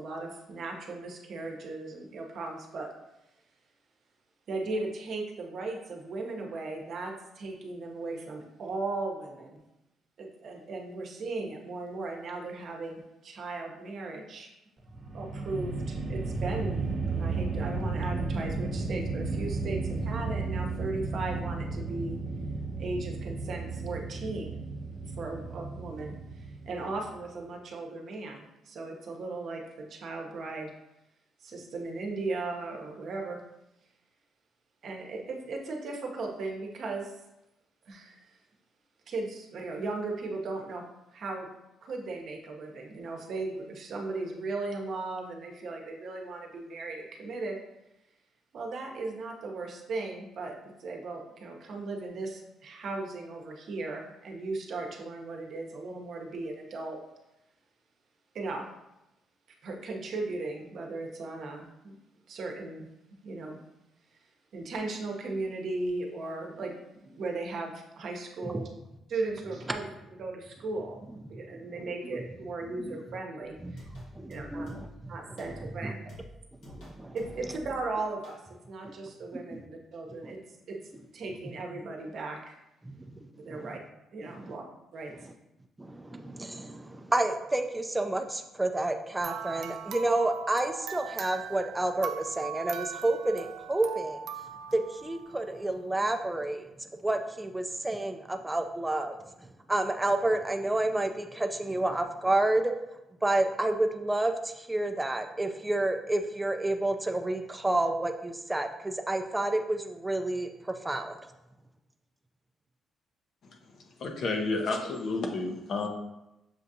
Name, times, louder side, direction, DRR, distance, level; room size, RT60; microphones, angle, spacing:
voice 1, 0.0-2.9 4.5-9.6 10.2-14.5 15.1-22.2 22.8-24.6 25.2-30.7 31.4-33.4 34.8-37.1 37.9-38.2 39.1-40.8 41.1-41.5 41.8-47.6 48.5-57.0 58.3-58.6 59.6-61.9 62.3-62.9 63.2-63.6 64.5-68.7 69.1-69.9 70.2-71.0 71.3-73.9 74.3-74.7 75.1-76.0 77.1-80.4 80.7-80.8 81.1-82.6 83.4-83.8 84.1-84.6 84.9-85.1, right 3 dB, 65° right, 1 dB, 0.8 m, -37 dB
sound 1, 14.8-27.1, right 3 dB, 35° right, 1.0 m, -34 dB
sound 2, 73.4-75.1 75.4-75.8 76.1-77.9 78.2-78.5, left 1 dB, 80° left, 1.3 m, -50 dB
voice 2, 73.6-75.1 75.5-75.9 76.6-77.2 78.8-78.9 79.5-79.6 80.2-80.3 82.8-83.8 84.3-84.5 85.1-85.3 85.8-94.3 94.7-99.2 99.7-102.7 103.2-111.2, right 2 dB, 10° right, 6 dB, 0.4 m, -30 dB
sound 3, 89.2-95.7, right 8 dB, 80° right, 0.3 m, -40 dB
voice 3, 114.0-115.9, left 3 dB, 60° left, 3 dB, 0.7 m, -31 dB
6.7 x 2.4 x 2.7 m, 0.91 s
cardioid pair, 90°, 0 cm